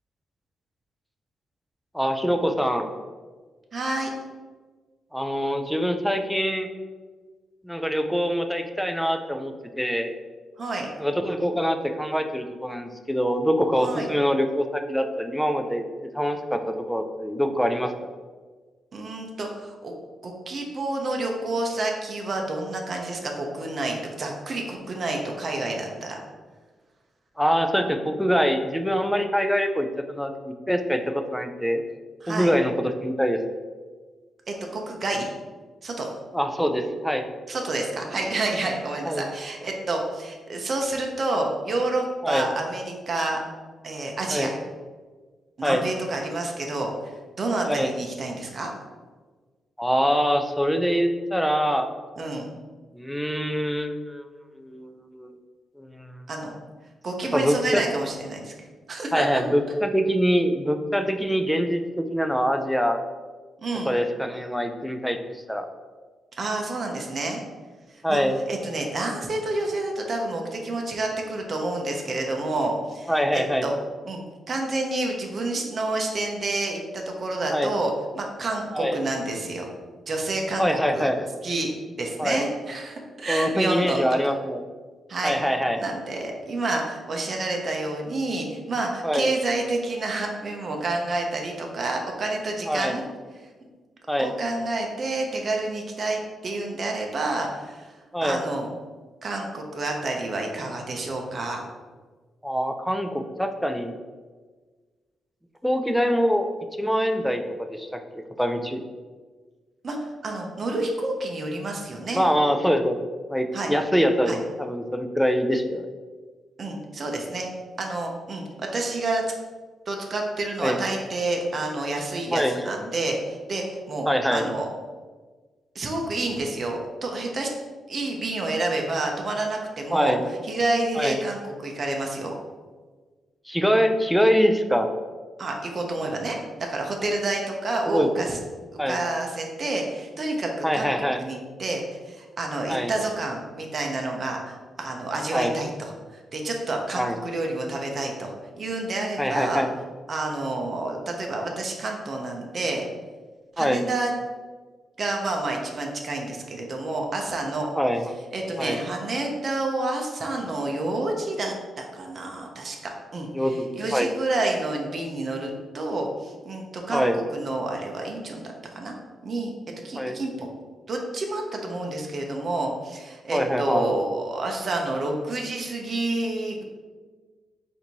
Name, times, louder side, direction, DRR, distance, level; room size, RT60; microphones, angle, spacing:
voice 1, 1.9-2.9 5.1-6.7 7.6-10.1 11.0-15.9 16.1-17.9 27.4-31.8 32.3-33.4 36.3-37.3 39.1-39.3 42.2-42.5 44.3-44.5 45.6-45.9 47.7-47.9 49.8-51.9 52.9-54.3 54.6-55.3 55.8-56.2 57.3-57.8 59.1-63.0 63.9-65.2 65.5-65.7 68.0-68.4 73.1-73.7 77.5-77.7 78.7-79.0 80.6-81.3 82.2-82.5 83.3-84.6 85.2-85.8 89.0-89.3 92.7-93.0 94.1-94.3 98.1-98.4 102.4-104.0 105.6-106.5 106.8-108.0 108.4-108.8 112.1-113.0 113.3-115.9 120.6-120.8 122.3-122.7 124.1-124.5 129.9-130.2 131.0-131.2 133.5-134.9 137.9-138.4 138.8-139.0 140.6-141.2 142.7-142.9 145.3-145.5 146.9-147.2 149.2-149.7 153.6-153.8 157.7-158.1 158.6-158.8 163.3-164.1 166.9-167.2 170.0-170.2 173.3-173.9, equal, ahead, 6 dB, 0.3 m, -24 dB
voice 2, 3.7-4.1 10.6-10.9 13.8-14.1 18.9-19.9 20.2-26.2 32.2-32.5 34.5-35.3 35.8-36.1 37.5-43.4 43.8-44.5 45.6-48.7 52.2-52.5 56.3-56.5 57.0-58.5 58.9-59.4 63.6-64.0 66.4-67.4 67.9-68.2 68.5-73.7 74.0-79.7 80.1-81.0 81.4-81.7 82.0-84.0 85.1-85.4 85.8-93.0 93.4-93.5 94.2-98.0 98.2-98.7 99.2-101.6 109.8-112.2 113.5-113.7 114.3-114.4 116.6-117.5 117.8-119.2 119.9-124.7 125.7-127.5 127.9-130.2 130.4-132.4 135.4-138.4 138.7-140.9 141.2-149.6 150.1-152.8 153.6-154.1 155.0-157.7 158.3-168.9 169.2-169.5 169.8-170.5 170.9-176.6, right 2 dB, 40° right, 1 dB, 0.6 m, -29 dB
4.0 x 2.6 x 4.4 m, 1.4 s
wide cardioid pair, 140°, 0 cm